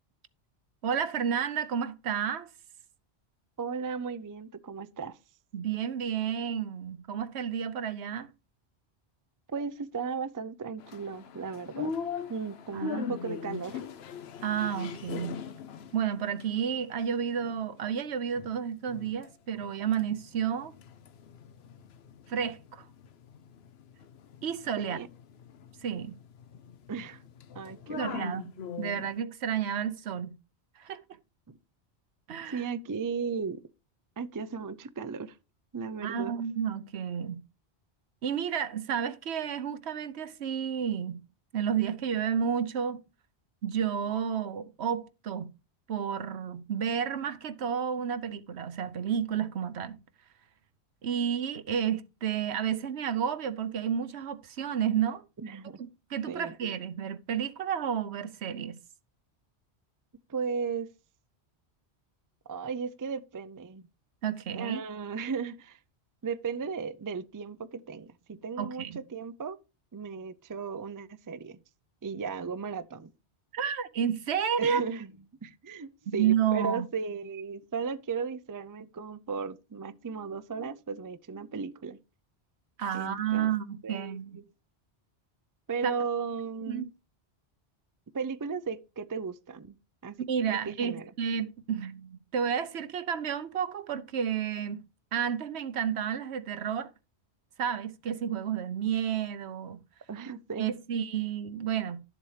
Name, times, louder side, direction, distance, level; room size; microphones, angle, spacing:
voice 1, 0.8-2.5 5.5-8.3 12.7-13.2 14.4-15.4 15.9-20.7 22.3-22.9 24.4-25.0 25.8-26.2 28.0-28.5 28.8-30.4 30.8-31.0 32.3-32.6 36.0-37.4 38.2-41.2 41.5-43.0 43.6-45.5 45.9-50.0 51.0-55.2 55.8-58.8 64.2-64.8 68.6-69.0 73.5-74.8 76.1-76.9 82.8-84.4 85.8-85.9 86.7-86.9 90.3-94.8 95.1-96.9 97.6-99.8 100.6-102.0, right 8 dB, 75° right, 1.0 m, -31 dB
voice 2, 3.6-5.2 9.5-11.9 12.3-13.8 24.8-25.1 26.9-27.2 27.5-28.2 31.5-31.6 32.5-33.6 34.2-35.4 35.7-36.3 55.4-55.8 56.3-56.5 60.3-60.9 62.5-63.8 64.5-65.8 66.2-69.6 69.9-71.6 72.0-73.1 74.6-75.1 75.4-82.0 82.9-83.5 83.8-84.4 85.7-86.9 88.1-89.8 90.0-90.2 90.5-91.1 100.1-100.7, right 5 dB, 35° right, 0.3 m, -36 dB
sound 1, 10.8-18.0 18.3-19.3 19.6-29.2, left 6 dB, 70° left, 0.9 m, -41 dB
12.0 x 7.4 x 3.2 m
omnidirectional pair, 1.1 m